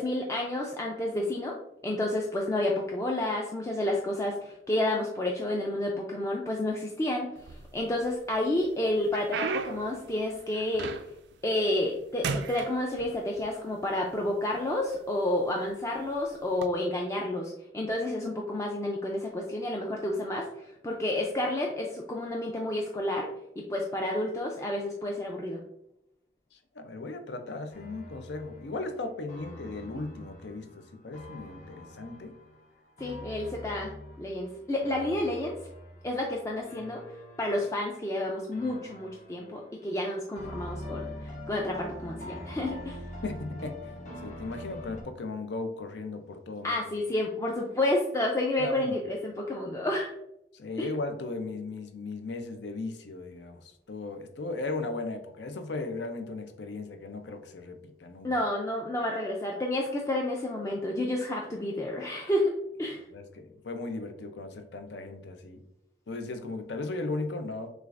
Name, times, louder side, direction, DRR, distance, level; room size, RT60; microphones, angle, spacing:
voice 1, 0.0-1.5 1.8-10.9 11.4-23.3 23.6-25.6 33.0-33.9 34.2-35.5 36.0-37.0 37.4-43.0 46.6-50.1 50.8-50.9 58.2-63.0, left 1 dB, 15° left, -1 dB, 0.4 m, -30 dB
sound 1, 7.4-8.1 8.6-11.3 11.7-12.0 12.2-13.5 14.3-14.4 15.1-15.3 16.5-16.7, right 5 dB, 80° right, 0.3 m, -35 dB
voice 2, 26.5-32.3 43.2-43.9 44.2-46.8 48.6-49.0 50.5-58.3 63.1-65.6 66.1-67.7, left 3 dB, 80° left, 6 dB, 0.6 m, -37 dB
sound 2, 27.7-38.2 38.5-39.9 40.4-45.0, left 1 dB, 45° left, 0.8 m, -44 dB
6.3 x 2.5 x 2.5 m, 0.82 s
head